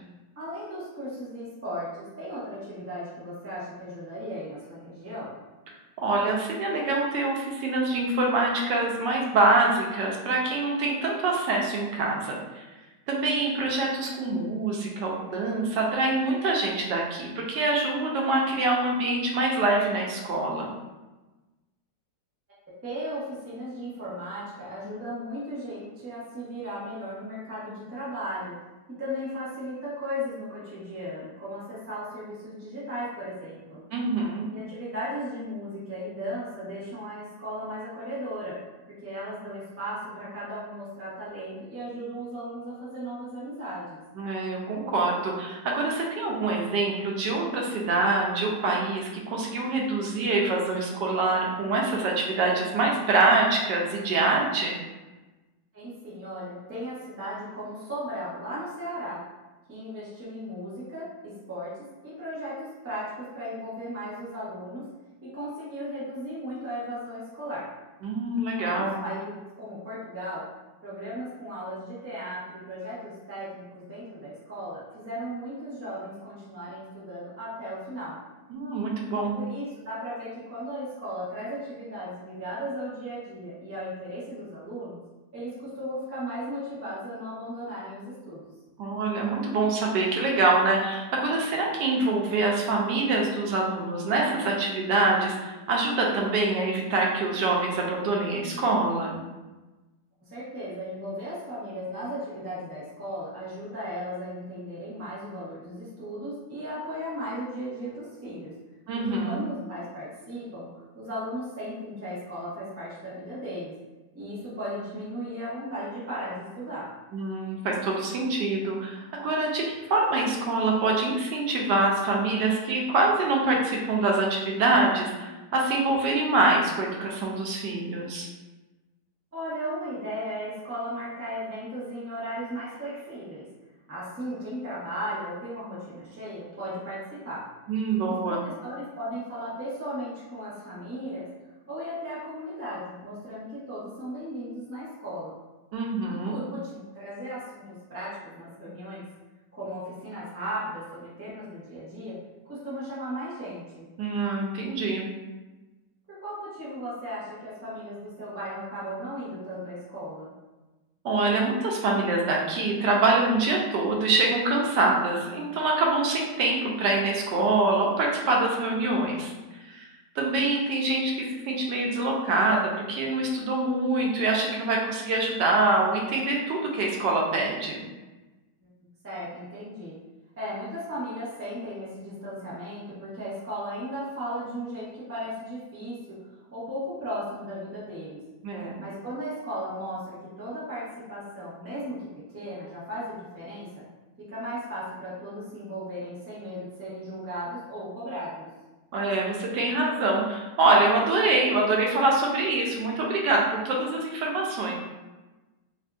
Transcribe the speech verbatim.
Além dos cursos e esportes, tem outra atividade que você acha que ajudaria aí na sua região? Olha, seria legal ter oficinas de informáticas mais básicas para quem não tem tanto acesso em casa. Também projetos com música ou dança atraem muita gente daqui, porque ajudam a criar um ambiente mais leve na escola. Ter oficinas de informática ajuda muito gente a se virar melhor no mercado de trabalho e também facilita coisas no cotidiano, como acessar os serviços digitais, por exemplo. Uhum. E atividades de música e dança deixam a escola mais acolhedora, porque elas dão espaço para cada um mostrar talento e ajudam os alunos a fazer novas amizades. É, eu concordo. Agora, você tem algum exemplo de outra cidade ou país que conseguiu reduzir a evasão escolar com essas atividades mais práticas e de arte? Tem sim, olha, tem a cidade como Sobral, lá no Ceará, que investiu em música, esportes e projetos práticos para envolver mais os alunos e conseguiu reduzir muito a evasão escolar. Hum, Em outros legal. países, como Portugal, programas com aulas de teatro e projetos técnicos dentro da escola fizeram muitos jovens continuarem estudando até o final. Hum, muito bom. Por isso, dá para ver que quando a escola traz atividades ligadas ao dia a dia e ao interesse dos alunos, eles costumam ficar mais motivados a não abandonarem os estudos. Olha, muito bom saber, que legal, né? Agora, será que envolver as famílias dos alunos nessas atividades ajuda também a evitar que os jovens abandonem a escola? Com certeza, envolver as famílias nas atividades da escola ajuda elas a entenderem mais o valor dos estudos e a apoiar mais o dia a dia dos filhos. Porque Uhum. quando os pais participam, os alunos sentem que a escola faz parte da vida deles. E isso pode diminuir a vontade de parar de estudar. Hum, faz todo sentido. Agora, de que forma a escola pode incentivar as famílias que quase não participam das atividades a se envolverem mais com a educação dos filhos? Olha, uma ideia é a escola marcar eventos em horários mais flexíveis. Assim, quem trabalha ou tem uma rotina cheia pode participar. Hum, Os boa. professores podem falar pessoalmente com as famílias ou ir até a comunidade, mostrando que todos são bem-vindos na escola. E por Uhum. último, trazer assuntos práticos nas reuniões, como oficinas rápidas sobre temas do dia a dia, costuma chamar mais gente. Ah, entendi. Por qual motivo você acha que as famílias do seu bairro acabam não indo tanto à escola? Olha, muitas famílias daqui trabalham o dia todo e chegam cansadas, então acabam sem tempo para ir na escola ou participar das reuniões. Também tem gente que se sente meio deslocada porque não estudou muito e acha que não vai conseguir ajudar ou entender tudo que a escola pede. Certo, entendi. É, muitas famílias sentem esse distanciamento porque a escola ainda fala de um jeito que parece difícil ou pouco próximo da vida deles. É. Mas quando a escola mostra que toda participação, mesmo que pequena, já faz a diferença, fica mais fácil para todos se envolverem sem medo de serem julgados ou cobrados. É, você tem razão. Olha, eu adorei, eu adorei falar sobre isso. Muito obrigada por todas as informações.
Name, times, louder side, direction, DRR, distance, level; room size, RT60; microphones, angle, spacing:
voice 1, 0.4-5.4 22.8-28.5 29.0-33.8 34.5-38.6 38.9-44.0 55.7-59.2 59.7-64.9 65.2-67.7 68.5-70.5 70.8-78.2 79.3-85.0 85.3-88.5 100.2-108.5 109.0-110.7 111.0-113.7 114.1-116.9 129.3-133.5 133.9-137.4 138.1-141.3 141.7-145.4 146.1-149.1 149.5-152.2 152.4-153.9 156.1-160.3 178.6-178.7 179.0-180.0 180.4-188.2 188.8-193.8 194.2-198.5, equal, 15° right, -8 dB, 0.5 m, -36 dB
voice 2, 6.0-12.4 13.1-20.7 33.9-34.5 44.1-54.8 68.0-69.0 78.5-79.4 88.8-99.2 108.9-109.4 117.1-128.3 137.7-138.4 145.7-146.4 154.0-155.1 161.0-169.3 169.7-169.9 170.2-177.8 188.4-188.8 198.9-204.8, right 2 dB, 85° right, -1 dB, 1.3 m, -25 dB
3.4 x 2.5 x 2.3 m, 1.1 s
omnidirectional pair, 1.8 m